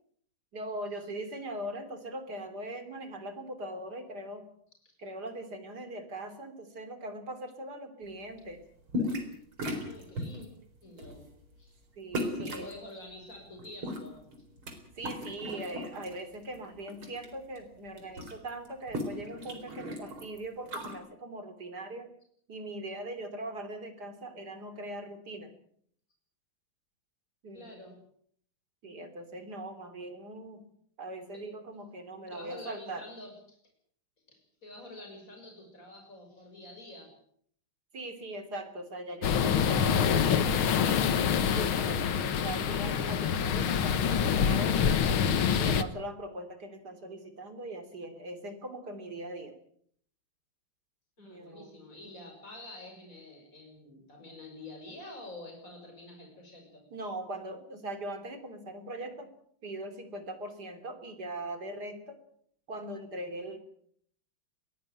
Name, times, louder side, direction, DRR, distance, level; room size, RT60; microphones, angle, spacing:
voice 1, 0.5-4.5 5.0-8.6 12.0-12.7 15.0-22.1 22.5-25.5 27.4-27.7 28.8-30.6 31.0-33.1 37.9-41.0 41.5-45.1 45.6-49.6 51.2-51.7 56.9-59.3 59.6-62.2 62.7-63.6, right 1 dB, 50° right, 8 dB, 3.7 m, -41 dB
sound 1, 8.9-9.3 9.6-10.5 11.0-11.2 12.1-12.7 13.6-14.7 15.0-16.1 16.5-17.3 17.6-17.7 17.9-20.9, left 1 dB, 85° right, 5.0 m, -36 dB
voice 2, 9.8-10.5 10.8-11.3 11.6-11.7 12.3-14.2 27.5-28.0 31.3-31.4 32.3-33.6 34.3-37.1 51.2-56.8, left 2 dB, 40° left, 3 dB, 6.8 m, -48 dB
sound 2, 39.2-45.8, left 7 dB, 85° left, 2.1 m, -26 dB
22.0 x 16.5 x 9.2 m, 0.65 s
omnidirectional pair, 2.2 m